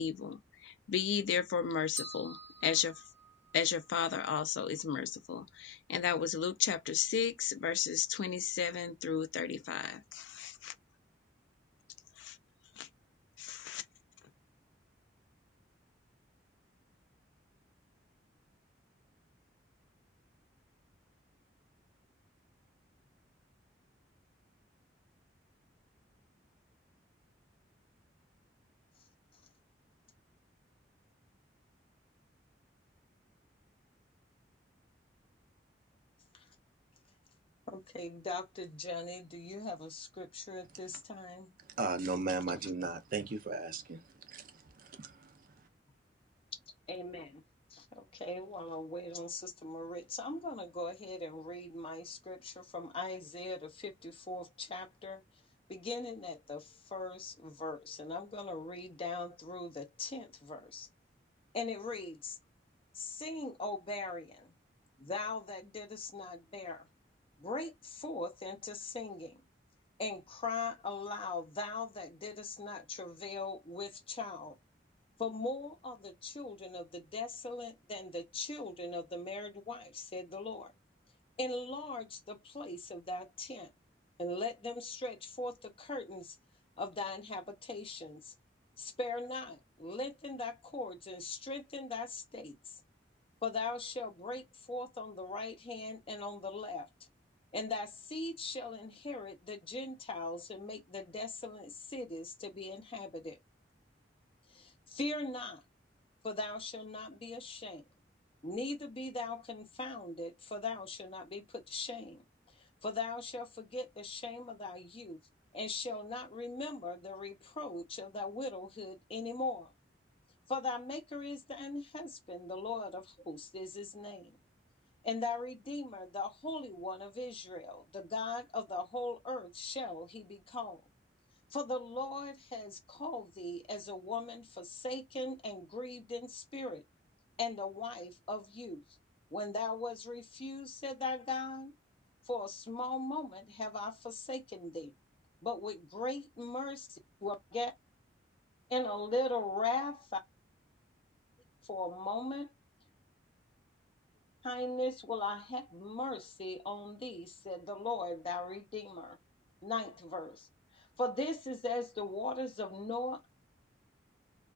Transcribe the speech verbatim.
evil. Be ye therefore merciful, as your as your Father also is merciful. And that was Luke chapter six, verses twenty-seven through thirty-five. Okay, Doctor Johnny, do you have a scripture at this time? Uh, no, ma'am, I do not. Thank you for asking. Amen. Okay, while I wait on Sister Maritza, I'm going to go ahead and read my scripture from Isaiah, the fifty-fourth chapter, beginning at the first verse. And I'm going to read down through the tenth verse. And it reads, Sing, O barren, thou that didst not bear. Break forth into singing, and cry aloud, thou that didst not travail with child. For more are the children of the desolate than the children of the married wife, said the Lord. Enlarge the place of thy tent, and let them stretch forth the curtains of thine habitations. Spare not, lengthen thy cords, and strengthen thy stakes. For thou shalt break forth on the right hand and on the left. And thy seed shall inherit the Gentiles and make the desolate cities to be inhabited. Fear not, for thou shalt not be ashamed, neither be thou confounded, for thou shalt not be put to shame. For thou shalt forget the shame of thy youth, and shalt not remember the reproach of thy widowhood any more. For thy Maker is thine husband, the Lord of hosts is his name. And thy Redeemer, the Holy One of Israel, the God of the whole earth, shall he be called. For the Lord has called thee as a woman forsaken and grieved in spirit, and the wife of youth. When thou wast refused, said thy God, for a small moment have I forsaken thee, but with great mercy will get in a little wrath for a moment. Kindness will I have mercy on thee, said the Lord thy Redeemer. Ninth verse. For this is as the waters of Noah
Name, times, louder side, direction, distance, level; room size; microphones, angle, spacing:
voice 1, 0.0-2.9 3.5-10.7 12.2-12.4 12.8-12.9 13.4-13.8, left 8 dB, 85° left, 0.3 m, -34 dB
sound 1, 2.0-3.9, right 1 dB, 15° right, 0.7 m, -46 dB
voice 2, 37.7-41.5 46.9-47.4 47.7-55.2 55.7-60.9 61.5-62.4 62.9-64.5 65.0-66.9 67.4-69.4 70.0-74.6 75.2-80.7 81.4-83.7 84.2-86.4 86.8-88.3 88.8-92.6 93.4-96.9 97.5-103.4 104.5-105.6 106.2-107.8 108.4-112.2 112.6-115.2 115.5-119.7 120.5-124.4 125.0-130.8 131.5-136.8 137.4-138.8 139.3-141.7 142.3-144.9 145.4-147.7 148.7-150.2 151.6-152.5 154.4-159.2 159.6-160.5 160.7-163.3, left 3 dB, 30° left, 0.6 m, -40 dB
voice 3, 41.6-45.7, right 3 dB, 50° right, 0.5 m, -37 dB
2.4 x 2.3 x 2.3 m
head